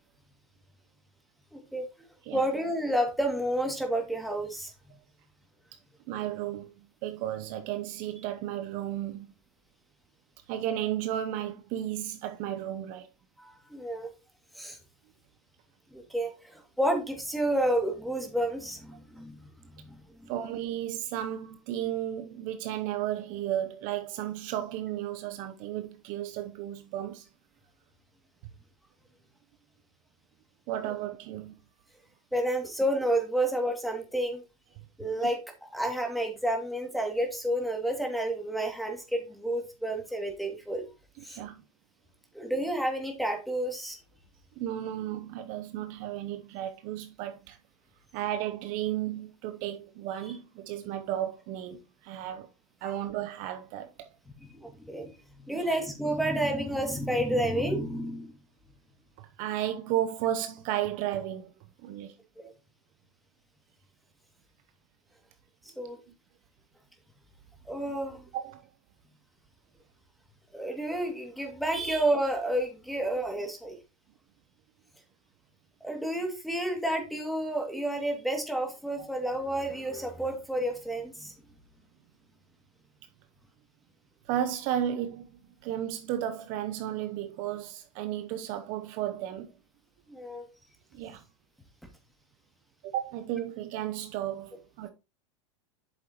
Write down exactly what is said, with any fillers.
Okay. Yeah, What do you love the most about your house? my room, because I can sit at my room. I can enjoy my peace at my room, right? Yeah. Okay. What gives you uh, goosebumps? For me, something which I never heard, like some shocking news or something, it gives the goosebumps. What about you? When I'm so nervous about something, like I have my exam means I'll get so nervous and I'll my hands get goosebumps, everything full. Yeah. Do you have any tattoos? No, no, no. I does not have any tattoos, but I had a dream to take one, which is my dog name. I have. I want to have that. Okay. Do you like scuba diving or skydiving? I go for skydiving only. So, uh, do you give back your uh, give, uh, yeah, sorry. Uh, Do you feel that you you are a best offer for love or you support for your friends? First, I'll, it comes to the friends only because I need to support for them. Yeah. Yeah, I think we can stop.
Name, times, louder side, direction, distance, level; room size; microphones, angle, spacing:
voice 1, 1.5-1.8 2.3-4.7 13.4-14.1 14.6-14.8 15.9-20.0 32.3-34.4 35.0-40.8 41.2-41.4 42.3-44.0 50.2-50.3 54.6-58.3 62.4-62.5 65.8-66.0 67.7-68.3 70.5-73.8 75.8-81.3 90.1-90.5, right 1 dB, ahead, 2.4 m, -30 dB
voice 2, 6.1-6.7 7.0-9.4 10.5-13.1 20.3-27.3 30.7-31.5 35.2-35.3 41.2-41.6 44.6-47.6 48.1-52.5 52.8-54.1 55.5-55.7 59.2-61.5 61.8-62.2 68.3-68.7 79.0-79.1 84.3-89.5 90.9-91.2 92.8-94.9, right 11 dB, 55° right, 0.9 m, -34 dB
8.3 x 6.9 x 3.0 m
hypercardioid pair, 110°, 17 cm